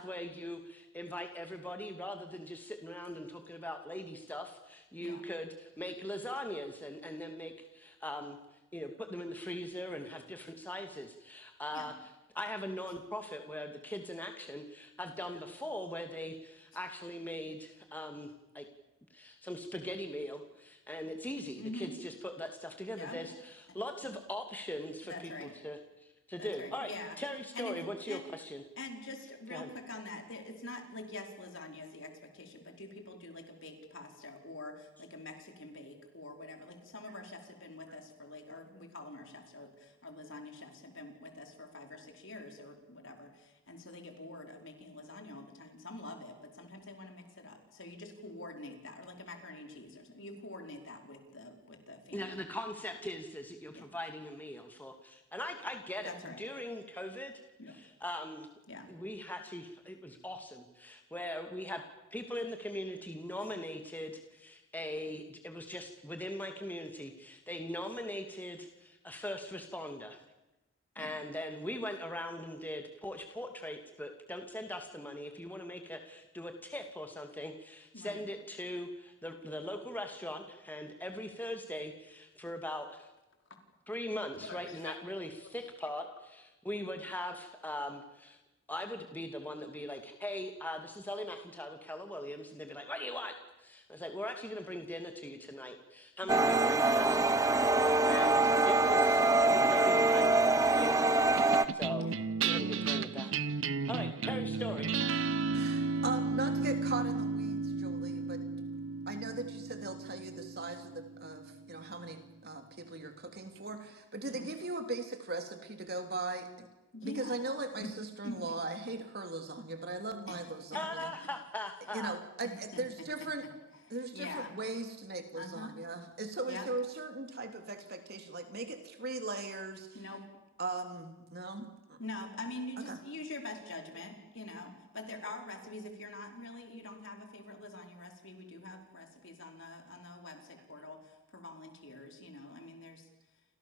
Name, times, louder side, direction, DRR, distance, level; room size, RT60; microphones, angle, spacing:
voice 1, 0.0-8.4 8.7-11.9 12.3-18.3 18.5-18.7 19.1-26.9 27.2-28.6 29.5-29.7 52.1-57.3 57.7-58.5 58.9-61.8 62.1-70.2 70.9-83.1 83.9-86.1 86.3-88.4 88.7-97.4 97.8-102.1 102.4-103.4 103.9-104.9 120.7-122.1, left 1 dB, 10° left, 5 dB, 2.7 m, -41 dB
voice 2, 21.6-22.0 22.9-23.2 24.0-24.1 25.0-25.5 26.4-27.2 27.5-27.8 28.1-28.2 28.8-52.4 53.7-53.9 56.0-56.4 57.6-57.8 58.7-58.9 70.9-71.2 77.9-78.3 84.3-85.0 85.4-85.5 96.2-96.5 102.0-102.2 114.2-114.5 116.9-117.4 117.8-117.9 118.2-118.4 120.3-120.4 120.7-121.1 122.7-122.8 123.2-123.3 123.8-124.5 125.3-125.8 126.4-126.7 129.9-130.2 132.0-143.1, left 2 dB, 65° left, 5 dB, 5.0 m, -46 dB
sound 1, 96.3-101.7, right 2 dB, 15° right, 1.1 m, -25 dB
Electric guitar riff jingle, 101.4-112.0, right 4 dB, 70° right, 0.9 m, -34 dB
voice 3, 105.5-108.4 109.1-116.7 117.0-121.1 121.9-123.4 123.9-130.0 130.6-132.0 132.9-133.0, right 2 dB, 45° right, 7 dB, 3.3 m, -39 dB
30.0 x 26.5 x 7.3 m, 0.98 s
head